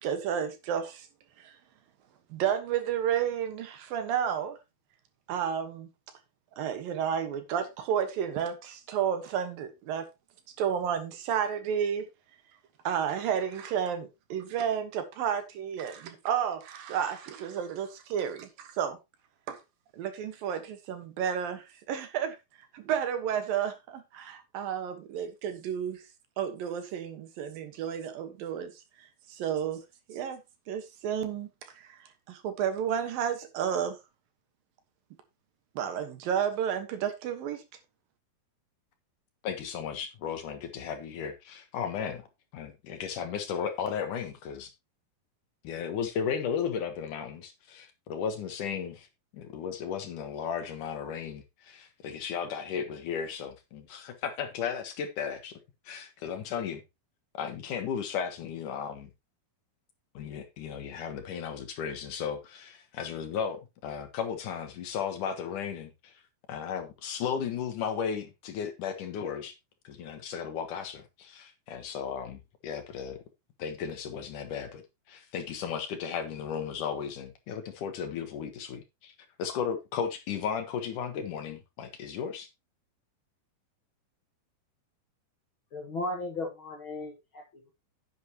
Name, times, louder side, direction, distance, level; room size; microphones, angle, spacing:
voice 1, 0.0-1.1 1.4-1.5 2.3-4.6 5.3-5.9 6.5-10.1 10.6-12.1 12.8-19.0 19.5-19.6 19.9-22.4 22.7-26.0 26.4-28.7 29.3-29.8 30.1-30.4 30.7-34.0 35.8-37.6, right 8 dB, 70° right, 3.0 m, -31 dB
voice 2, 39.4-42.3 42.5-44.7 45.6-49.1 49.3-55.6 55.9-56.8 57.4-59.1 60.1-66.2 66.5-69.5 69.8-73.2 73.6-74.8 75.1-82.5, left 7 dB, 65° left, 2.5 m, -35 dB
voice 3, 85.7-87.7, left 2 dB, 45° left, 1.9 m, -36 dB
10.5 x 8.3 x 2.9 m
omnidirectional pair, 4.3 m